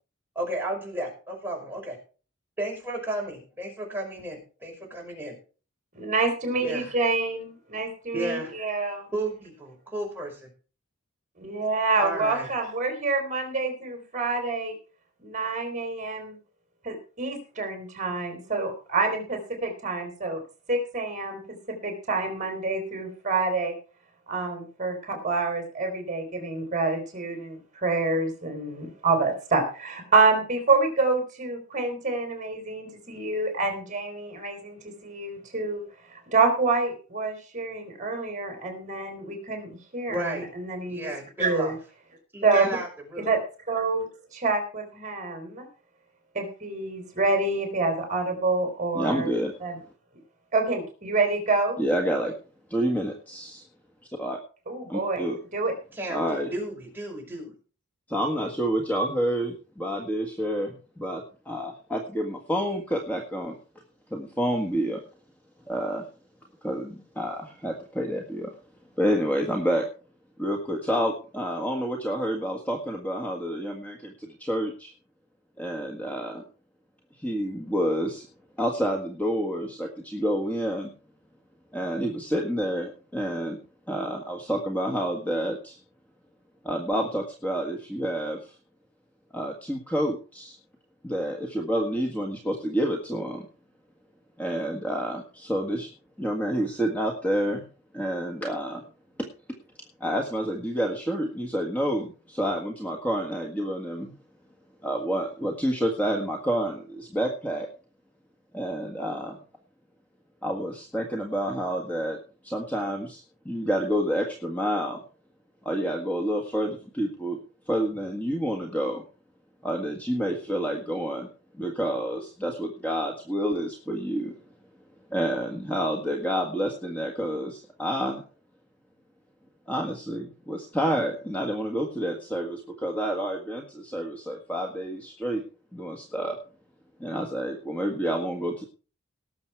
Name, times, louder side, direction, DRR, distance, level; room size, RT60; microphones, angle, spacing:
voice 1, 0.4-1.9 2.6-5.3 6.6-6.9 8.1-8.5 9.1-10.3 12.0-12.5 40.1-40.5 40.9-41.7 42.3-43.3 55.9-57.5, right 1 dB, 10° right, -1 dB, 5.4 m, -33 dB
voice 2, 5.9-9.1 11.4-14.7 15.2-16.4 16.8-20.4 20.7-23.8 24.3-35.8 36.1-41.0 41.4-41.8 42.4-42.7 43.2-43.4 43.7-44.1 44.3-45.7 46.3-49.3 49.6-49.8 50.5-51.8 54.7-55.2 55.5-55.7, right 3 dB, 35° right, 4 dB, 3.9 m, -27 dB
voice 3, 48.9-49.5 51.8-52.3 52.7-53.6 54.2-54.4 54.9-55.4 56.1-56.5 58.1-63.6 64.1-65.0 65.7-66.0 66.6-68.5 69.0-69.8 70.4-74.9 75.6-76.4 77.2-78.3 78.6-80.9 81.7-83.6 83.9-85.8 86.6-88.4 89.3-90.6 91.0-93.5 94.4-95.9 96.2-97.7 97.9-98.8 100.0-104.1 104.8-107.7 108.5-109.4 110.4-112.2 112.4-115.0 115.6-117.4 117.7-119.0 119.6-121.3 121.5-124.3 125.1-128.2 129.7-135.4 135.7-136.4 137.0-138.6, equal, 10° left, 1 dB, 1.6 m, -29 dB
18.5 x 7.4 x 4.7 m, 0.38 s
head